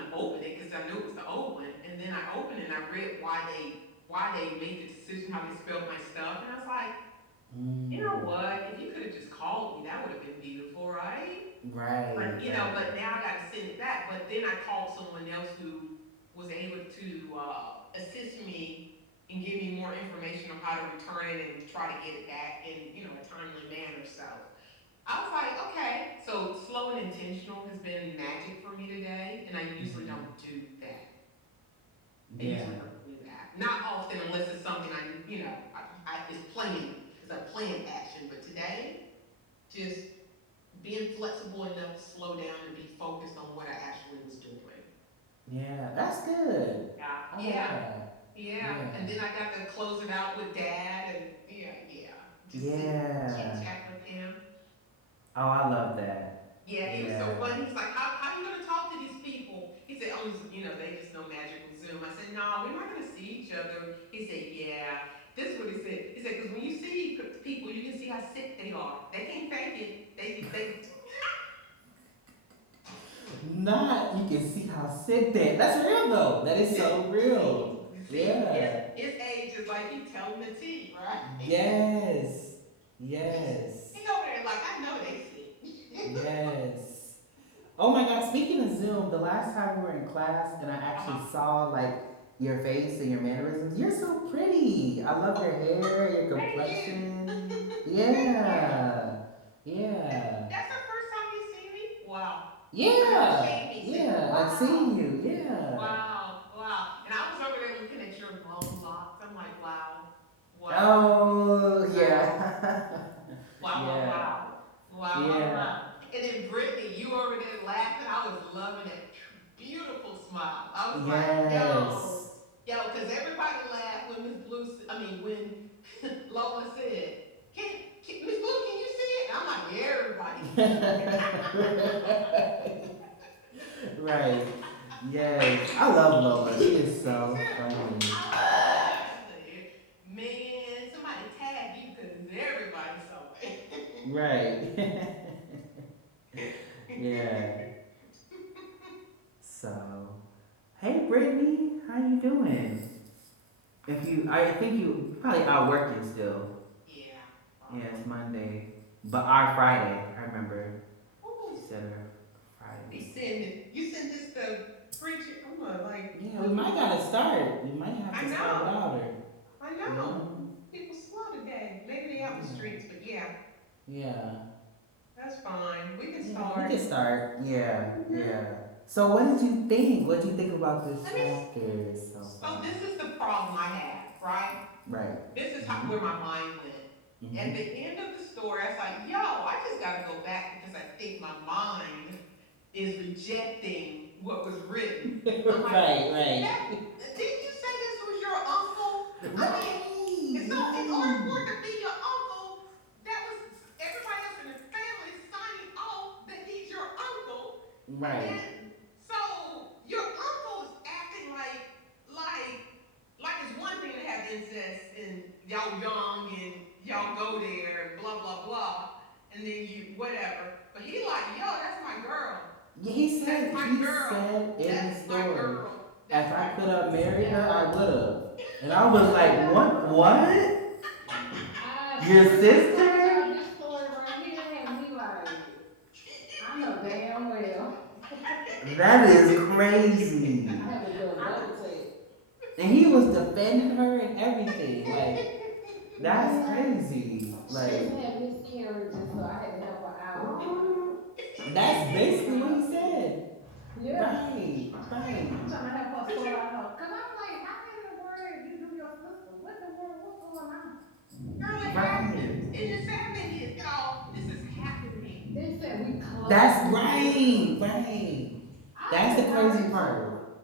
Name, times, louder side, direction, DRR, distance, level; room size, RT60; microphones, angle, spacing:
voice 1, 0.0-3.7 4.1-6.9 7.9-11.4 12.1-15.9 16.3-18.8 19.3-24.8 25.0-31.0 32.4-32.7 33.0-38.9 39.7-40.0 40.7-44.8 47.0-47.8 48.3-52.9 53.3-54.3 56.6-69.9 70.2-71.6 72.8-73.5 76.7-76.8 77.3-78.7 79.0-81.7 83.3-83.6 83.9-86.2 87.7-87.8 90.9-91.2 95.6-95.7 96.3-97.0 97.3-97.8 98.1-98.8 100.5-102.4 103.0-104.9 105.7-110.0 110.5-111.0 111.9-112.4 113.6-114.5 114.9-115.7 116.1-122.2 122.7-125.5 125.8-127.1 127.5-127.8 128.0-131.7 133.2-133.3 136.9-137.6 138.1-144.2 146.3-146.6 146.9-147.4 148.3-148.4 148.8-148.9 156.9-157.3 157.6-158.0 161.2-161.6 162.8-164.6 165.0-166.0 166.4-166.9 168.1-168.7 169.6-173.3 175.2-177.0 177.8-178.3 181.0-181.4 182.2-184.5 185.3-186.8 187.3-192.2 192.7-195.1 195.5-195.8 196.4-196.6 197.0-199.1 199.4-202.5 203.0-203.4 203.8-207.5 208.0-208.7 209.0-211.6 212.1-212.5 213.2-218.9 219.3-220.5 220.7-222.5 223.3-224.2 224.7-226.7 228.4-228.7 229.2-229.3 231.3-231.6 233.2-233.3 233.7-233.8 234.3-234.4 235.9-236.9 238.1-239.3 239.7-240.0 240.8-241.3 244.5-244.6 244.8-246.2 247.4-247.8 250.4-250.5 251.3-252.3 254.5-254.6 255.0-255.2 256.2-256.3 261.4-265.3, equal, 70° left, -7 dB, 1.4 m, -36 dB
voice 2, 7.5-8.1 11.6-12.7 29.8-30.2 32.3-32.8 45.5-46.8 47.3-48.0 48.6-49.1 52.5-53.6 55.3-56.3 56.9-57.4 73.0-77.7 78.1-78.8 81.4-82.3 83.0-83.7 86.1-86.8 87.8-91.9 92.4-97.3 97.9-99.2 99.7-100.5 102.7-103.5 103.8-105.9 110.7-113.4 113.8-114.2 115.1-115.7 120.9-121.9 130.6-131.2 131.5-132.9 133.5-134.4 135.0-138.1 144.0-145.6 147.0-147.6 149.6-150.1 150.8-152.8 153.9-156.5 157.7-158.6 159.0-160.7 161.7-162.0 162.6-163.0 166.1-168.1 168.4-169.1 169.9-170.4 172.3-172.7 173.9-174.4 176.2-178.6 178.9-182.6 184.9-185.2 185.8-185.9 187.2-187.5 195.3-196.5 199.3-201.3 207.9-208.4 222.8-223.8 224.1-225.6 226.1-228.2 228.6-230.5 232.0-233.2 238.6-240.6 242.6-245.2 246.0-247.9 251.5-253.1 254.0-255.4 261.6-262.3 266.2-268.3 268.9-270.1, right 2 dB, 30° right, -1 dB, 0.4 m, -26 dB
Gorgee de biere, 134.2-134.7 135.2-137.1 137.4-139.0, left 2 dB, 45° left, 0.8 m, -27 dB
voice 3, 226.9-228.0 228.8-230.0 231.1-235.5 236.4-238.2 240.6-241.9 243.1-243.2 243.6-243.7 246.0-246.8 247.1-251.0 251.4-253.0 253.4-260.7 261.1-263.4 264.0-267.6 267.9-270.2, equal, 10° right, -11 dB, 0.8 m, -35 dB
4.0 x 2.5 x 2.5 m, 1.0 s
wide cardioid pair, 170°, 49 cm